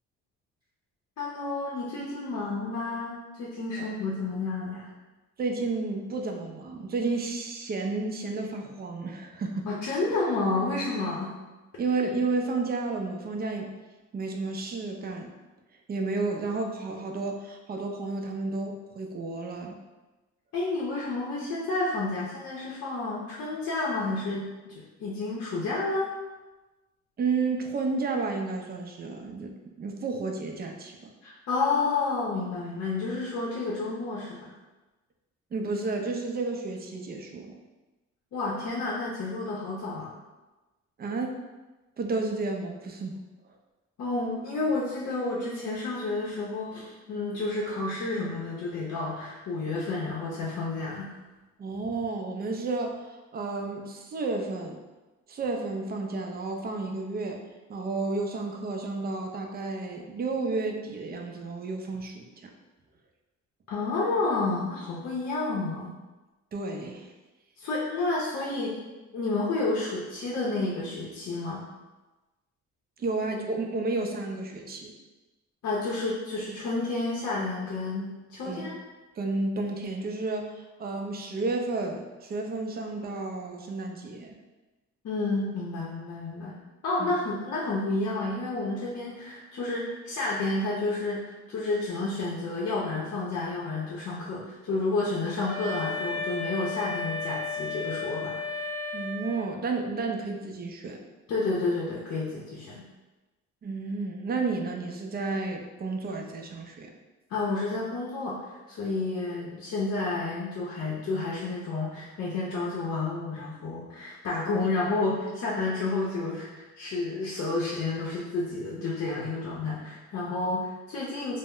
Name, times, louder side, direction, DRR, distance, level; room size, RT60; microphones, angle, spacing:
voice 1, 1.2-4.9 9.7-11.3 20.5-26.1 31.2-34.5 38.3-40.1 44.0-51.1 63.7-65.9 67.6-68.8 69.1-71.7 75.6-78.8 85.0-86.6 86.8-98.4 101.3-102.9 107.3-121.4, left 3 dB, 60° left, -6 dB, 0.6 m, -30 dB
voice 2, 5.4-9.7 11.8-13.7 14.1-15.3 15.9-19.8 27.2-29.5 29.8-31.0 35.5-37.5 41.0-41.3 42.0-43.2 51.6-54.8 55.3-57.4 57.7-62.5 66.5-67.1 73.0-74.9 78.5-78.7 79.2-84.4 87.0-87.1 98.9-101.0 103.6-106.9, right 3 dB, 30° right, 3 dB, 0.4 m, -31 dB
Wind instrument woodwind instrument, 95.5-99.7, left 3 dB, ahead, 0.7 m, -34 dB
2.1 x 2.0 x 3.6 m, 1.1 s
cardioid pair, 90°, 30 cm